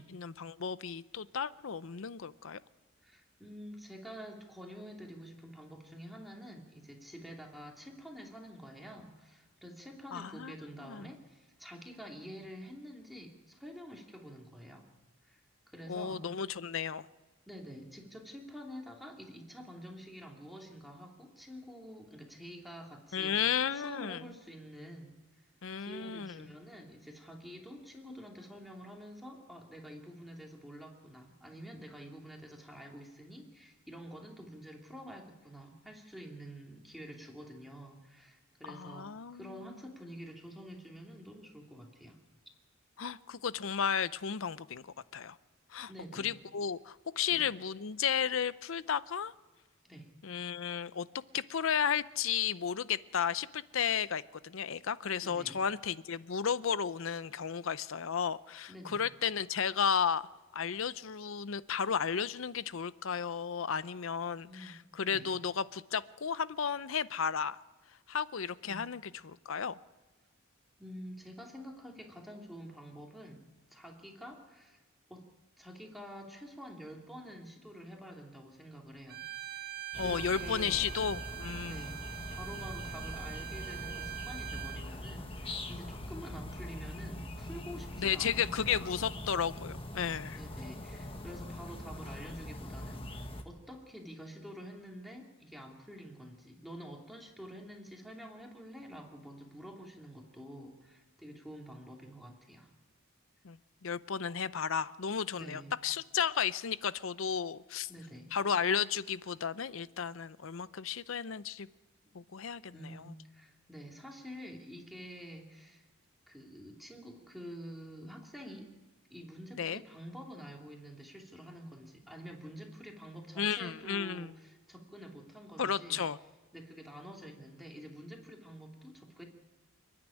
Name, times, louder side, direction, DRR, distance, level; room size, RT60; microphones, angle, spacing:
voice 1, 0.0-2.6 10.1-10.5 10.8-11.1 15.9-17.1 23.1-24.2 25.6-26.5 38.7-39.8 43.0-45.4 45.7-49.3 50.2-51.1 51.3-60.2 60.5-67.6 68.1-69.8 80.0-81.9 88.0-90.4 103.4-107.9 108.3-111.7 112.1-113.1 119.6-119.8 123.4-124.3 125.6-126.2, left 7 dB, 65° left, 16 dB, 0.6 m, -34 dB
voice 2, 3.0-14.9 15.2-16.2 17.5-25.2 25.8-42.2 45.9-46.3 47.3-47.5 49.8-50.1 55.2-55.7 58.7-59.1 64.4-65.3 68.7-68.9 70.8-74.8 75.1-75.3 75.6-79.7 80.0-80.8 81.7-88.8 90.3-102.7 105.3-105.7 107.9-108.4 112.0-112.1 112.7-115.9 116.3-118.7 119.1-126.0 126.5-129.2, equal, ahead, 0 dB, 2.7 m, -48 dB
Bowed string instrument, 79.1-84.8, right 13 dB, 45° right, 1.0 m, -43 dB
sound 1, 79.9-93.4, left 1 dB, 25° left, 1.4 m, -43 dB
28.5 x 9.9 x 9.8 m, 1.3 s
head